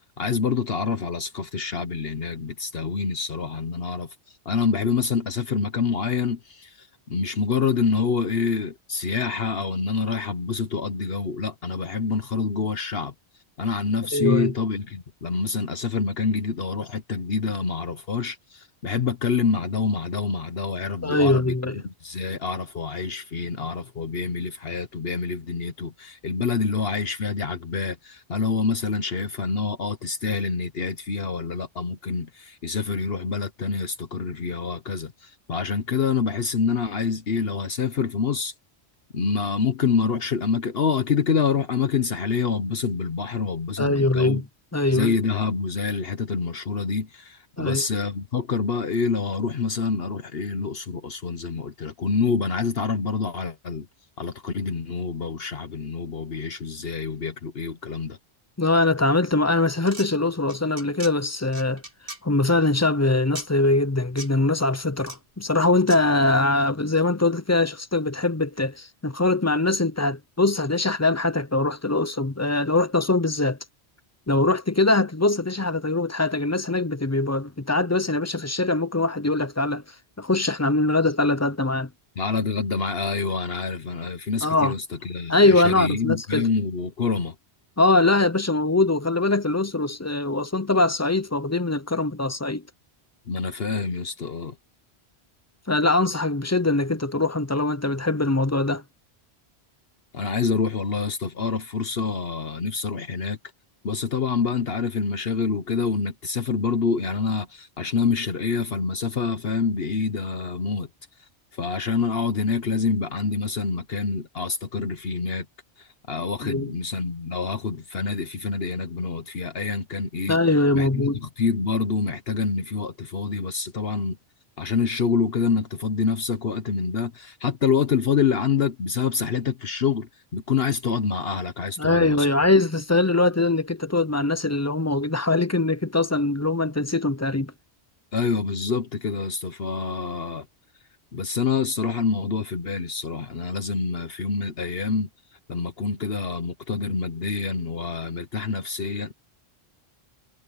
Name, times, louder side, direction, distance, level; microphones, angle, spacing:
voice 1, 0.2-13.1 13.6-38.5 39.1-44.4 44.9-53.9 54.2-58.2 82.2-87.3 93.3-94.6 100.1-103.4 103.8-110.9 111.5-115.5 115.8-120.4 120.7-124.2 124.6-132.3 138.1-140.5 141.1-145.1 145.5-149.1, left 5 dB, 65° left, 1.3 m, -26 dB
voice 2, 14.1-14.5 21.0-21.8 43.8-44.4 44.7-45.1 47.6-47.9 58.6-61.8 62.2-73.6 74.3-79.8 80.2-81.9 84.4-84.7 85.3-86.5 87.8-92.6 95.7-98.8 116.4-116.7 120.3-121.2 131.8-137.5, left 2 dB, 20° left, 0.6 m, -22 dB
wooden fish stick, 59.8-60.1 60.5-61.1 61.5-62.2 63.4-63.5 64.2-64.3 65.0-65.2 65.9-66.0, right 2 dB, 55° right, 3.7 m, -37 dB
omnidirectional pair, 1.1 m